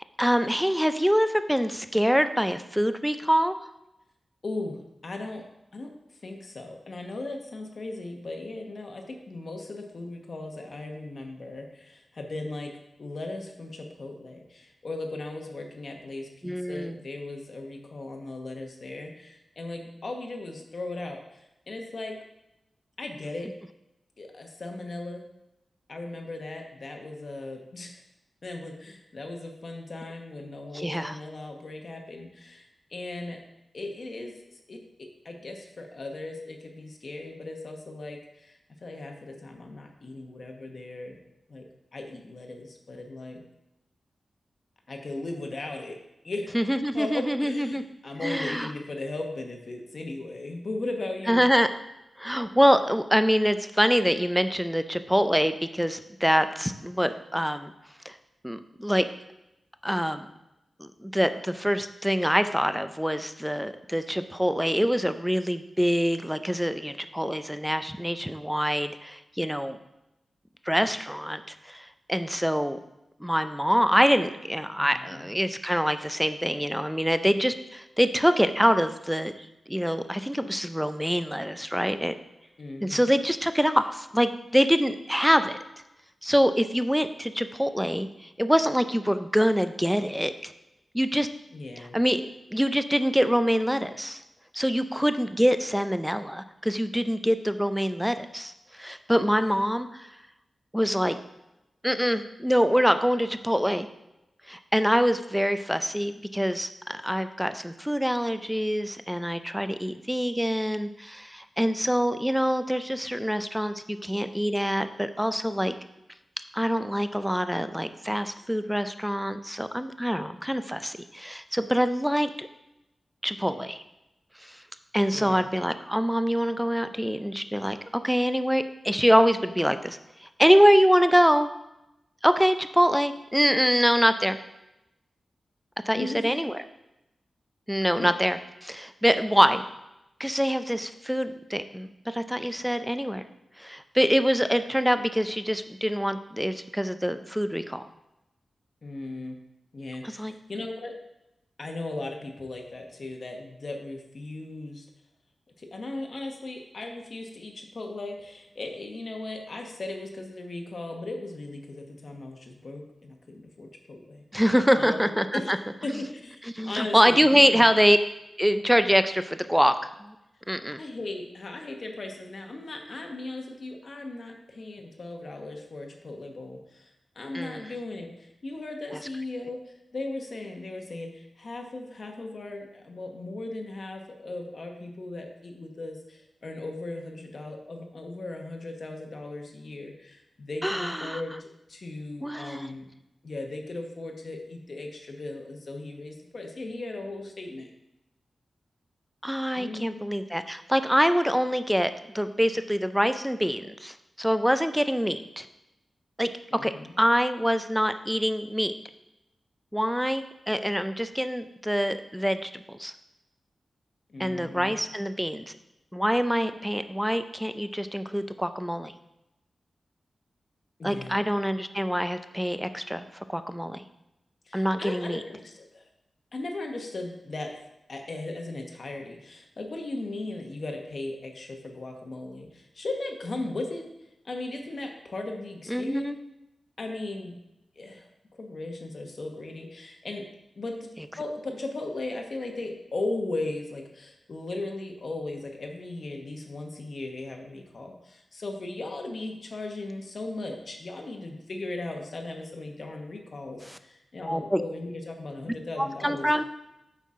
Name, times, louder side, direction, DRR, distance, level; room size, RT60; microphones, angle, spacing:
voice 1, 0.2-3.6 16.4-17.0 30.7-31.2 46.5-47.8 48.2-48.7 51.3-51.7 52.2-57.7 58.1-58.2 58.4-59.1 59.8-60.3 60.8-69.8 70.7-72.8 73.2-82.1 82.8-85.6 86.2-88.1 88.4-90.5 90.9-91.3 91.9-94.2 94.5-100.1 100.7-101.2 101.8-103.9 104.5-115.7 116.5-122.5 123.2-123.8 124.4-124.6 124.9-127.8 128.0-131.5 132.2-134.4 135.9-136.6 137.7-139.7 140.2-143.2 143.6-147.8 150.0-150.3 164.3-165.6 166.5-168.0 168.4-170.1 170.5-170.8 177.3-177.6 190.6-191.2 192.2-192.7 199.2-205.5 206.2-206.3 206.6-208.7 209.7-212.9 214.2-215.5 215.9-218.9 220.8-223.8 224.5-225.2 235.7-236.2 253.7-253.8 254.3-254.6 255.8-256.4, equal, ahead, 10 dB, 0.4 m, -25 dB
voice 2, 4.4-5.5 5.7-22.2 23.0-23.5 24.2-25.2 25.9-28.0 28.4-33.4 33.7-41.2 41.5-41.7 41.9-43.4 44.9-46.0 46.2-46.5 46.9-51.5 74.8-75.3 82.6-83.1 91.5-92.0 125.1-125.5 135.9-136.4 137.9-138.1 148.8-149.4 149.7-151.0 151.6-154.9 155.6-164.2 164.7-165.5 165.8-166.4 166.7-167.7 170.7-176.9 177.2-192.9 193.2-197.7 199.5-200.1 206.5-206.9 214.1-214.7 220.8-221.2 224.5-225.8 226.3-227.6 227.9-233.9 234.2-236.0 236.8-237.4 237.8-238.1 238.4-240.3 240.6-256.3, left 2 dB, 55° left, 3 dB, 1.0 m, -37 dB
8.5 x 5.6 x 3.7 m, 0.91 s
wide cardioid pair, 100°, 0 cm